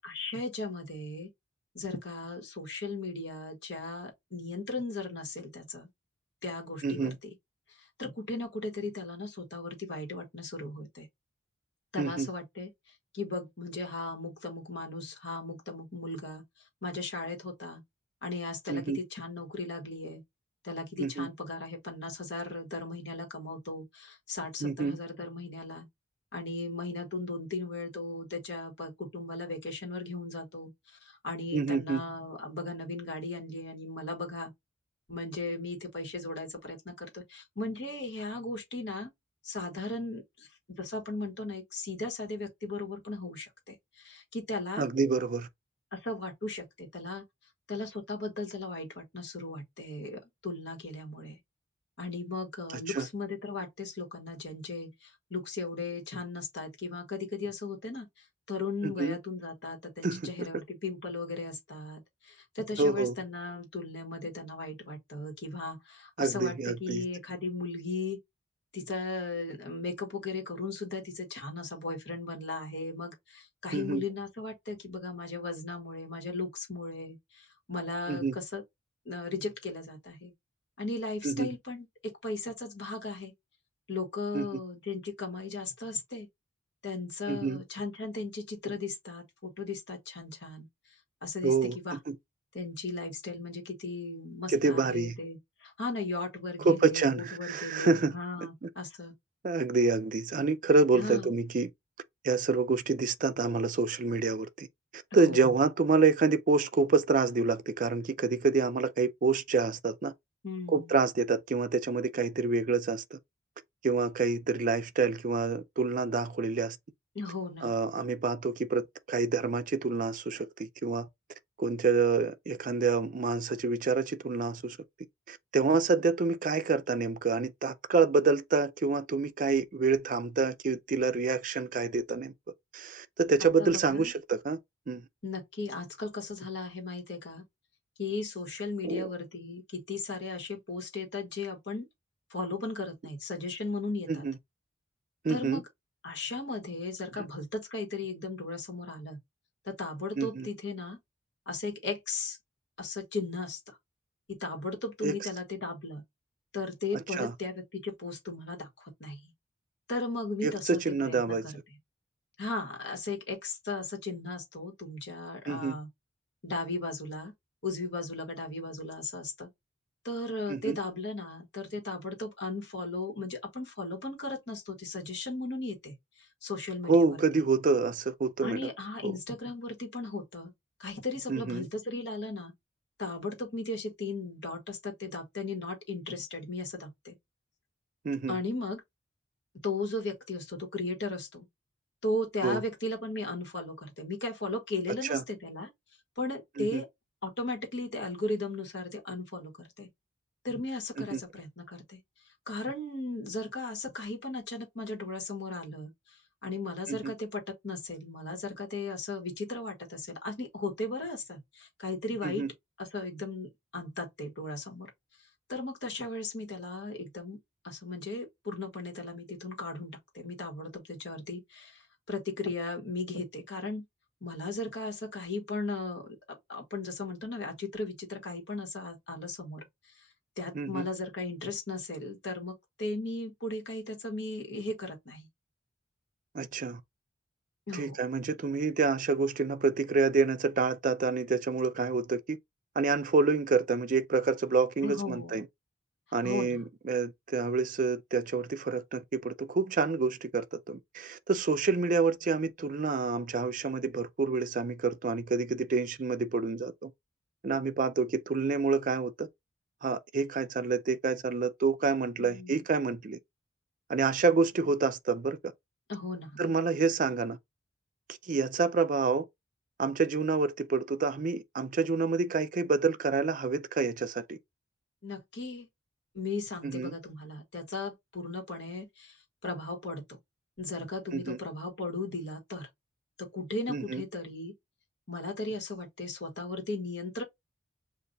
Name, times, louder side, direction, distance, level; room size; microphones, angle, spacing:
voice 1, 0.0-1.3 1.7-5.9 6.4-7.1 7.7-11.1 11.9-12.7 13.1-16.4 16.8-17.8 18.2-20.2 20.6-25.9 26.3-34.5 35.1-39.1 39.4-40.5 40.8-44.9 45.9-47.2 47.7-51.4 52.0-68.2 68.7-78.6 79.0-80.3 80.8-83.3 83.9-86.3 86.8-90.7 91.2-92.0 92.5-99.1 100.9-101.3 105.1-105.5 110.4-110.9 117.1-117.7 133.4-134.1 135.2-137.4 138.0-141.9 142.3-144.2 145.3-145.6 146.0-149.2 149.6-151.0 151.5-152.4 152.8-153.8 154.3-156.0 156.5-159.3 159.9-161.4 162.4-165.9 166.4-167.3 167.6-169.5 170.0-177.1 178.4-180.5 180.8-182.5 183.0-187.1 188.3-188.8 189.6-191.4 192.0-195.7 196.2-196.8 197.2-199.9 200.4-202.0 202.5-212.5 212.8-214.9 215.5-217.4 217.6-223.8 224.2-229.6 230.0-230.1 230.4-235.3 237.7-238.0 244.8-245.4 246.2-246.6 262.2-262.6 265.9-266.4 275.0-275.7 276.1-280.0 280.6-282.7 283.2-284.5 285.1-287.2, left 3 dB, 65° left, 1.5 m, -37 dB
voice 2, 6.8-7.2 12.0-12.3 18.7-19.0 21.0-21.3 24.6-25.0 31.5-32.0 44.8-45.5 52.9-53.1 58.8-59.2 60.0-60.3 62.8-63.1 66.2-67.0 73.7-74.0 78.1-78.3 81.2-81.5 84.3-84.5 87.3-87.6 91.4-92.2 94.5-95.2 96.6-98.7 99.4-101.7 102.2-104.7 105.1-110.1 110.7-113.2 113.8-116.8 117.6-121.1 121.6-124.8 125.3-132.3 132.7-134.6 134.9-135.0 138.8-139.1 144.1-144.4 145.2-145.6 147.2-147.3 150.2-150.5 155.0-155.1 156.9-157.3 160.4-161.5 165.5-165.8 170.5-170.8 176.8-178.7 179.0-179.1 181.3-181.7 188.0-188.4 192.4-192.6 195.1-195.2 196.6-196.8 201.1-201.2 206.9-207.1 212.2-212.5 230.5-230.9 236.3-236.8 237.7-242.4 242.8-245.5 246.1-256.9 257.4-259.3 259.8-263.2 263.9-265.4 266.4-267.4 268.3-269.2 269.8-274.4 276.6-277.0 281.1-281.4 283.7-284.0, right 4 dB, 45° right, 0.4 m, -28 dB
6.6 x 2.5 x 2.6 m
head